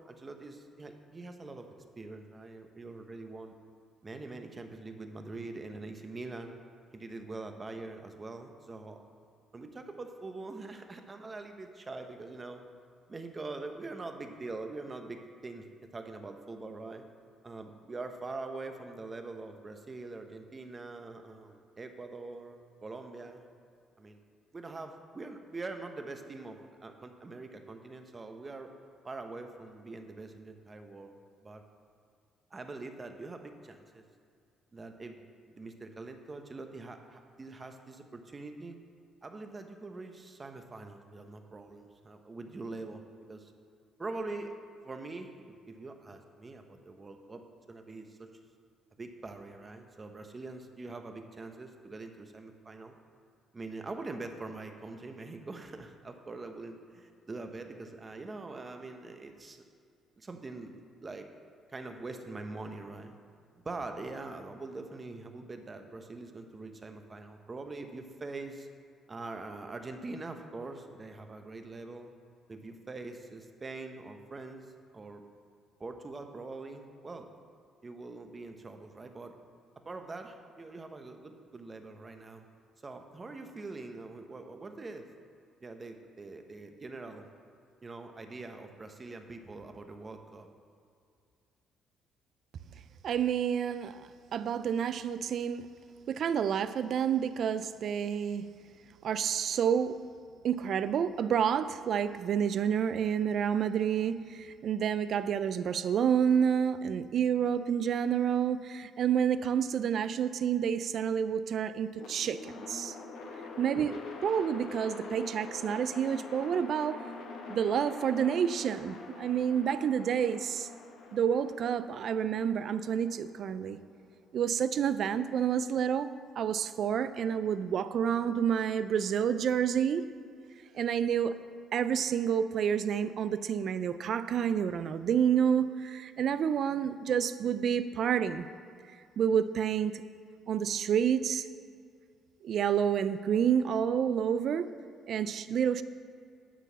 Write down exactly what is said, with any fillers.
Ancelotti is, he has a lot of experience. Right? He already won many, many Champions League with Madrid and an A C Milan. He did it well at Bayern as well. So when we talk about football, I'm a little bit shy because, you know, Mexico, we are not big deal. We are not big things talking about football, right? Um, we are far away from the level of Brazil, Argentina, um, Ecuador, Colombia. I mean, we don't have, we are, we are not the best team of uh, America continent, so we are far away from being the best in the entire world. But I believe that you have big chances that if Mister Carleto Ancelotti ha, ha, has this opportunity, I believe that you could reach semifinals without no problems uh, with your level. Because probably for me, if you ask me about the World Cup, it's gonna be such a big barrier, right? So Brazilians, you have a big chances to get into the semifinal. I mean, I wouldn't bet for my country, Mexico. Of course, I wouldn't do a bet because uh, you know, I mean, it's something like kind of wasting my money, right? But yeah, I will definitely, I will bet that Brazil is going to reach semifinal. Probably if you face uh, Argentina, of course, they have a great level. If you face Spain or France or Portugal, probably, well, you will be in trouble, right? But apart of that, you, you have a good, good level right now. So how are you feeling? What, what is yeah, the, the, the general, you know, idea of Brazilian people about the World Cup? I mean, about the national team, we kind of laugh at them because they are so incredible abroad, like Vini Junior in Real Madrid, and then we got the others in Barcelona and Europe in general. And when it comes to the national team, they suddenly will turn into chickens. Maybe, probably because the paycheck's not as huge, but what about the love for the nation? I mean, back in the days, the World Cup, I remember, I'm twenty-two currently. It was such an event when I was little. I was four and I would walk around with my Brazil jersey and I knew every single player's name on the team. I knew Kaká, I knew Ronaldinho, and everyone just would be partying. We would paint on the streets, yellow and green all over, and sh- little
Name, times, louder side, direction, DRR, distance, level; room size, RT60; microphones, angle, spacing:
voice 1, 0.0-1.7 2.0-3.5 4.0-6.6 6.9-9.0 9.5-12.7 13.1-15.7 15.9-17.0 17.4-23.4 24.0-24.2 24.5-28.7 29.0-31.1 31.4-31.6 32.5-34.0 34.7-38.8 39.2-43.0 43.3-43.5 44.0-44.6 44.8-48.3 49.0-53.0 53.5-59.7 60.2-61.3 61.7-63.2 63.5-68.7 69.1-72.1 72.5-74.7 74.9-75.2 75.8-77.3 77.8-79.3 79.8-82.5 82.8-85.1 85.6-87.3 87.8-90.5, right 3 dB, 25° right, 6 dB, 0.8 m, -43 dB
voice 2, 93.0-95.7 96.1-98.5 99.0-100.0 100.4-113.0 113.6-117.0 117.5-120.7 121.1-123.8 124.3-126.1 126.4-130.1 130.7-131.4 131.7-138.5 139.2-140.0 140.5-141.5 142.4-144.7 145.1-145.8, right 8 dB, 55° right, 13 dB, 0.4 m, -29 dB
sound 1, 111.9-124.1, left 3 dB, 70° left, 1.2 m, -45 dB
10.0 x 4.6 x 7.3 m, 2.3 s
cardioid pair, 120°, 0 cm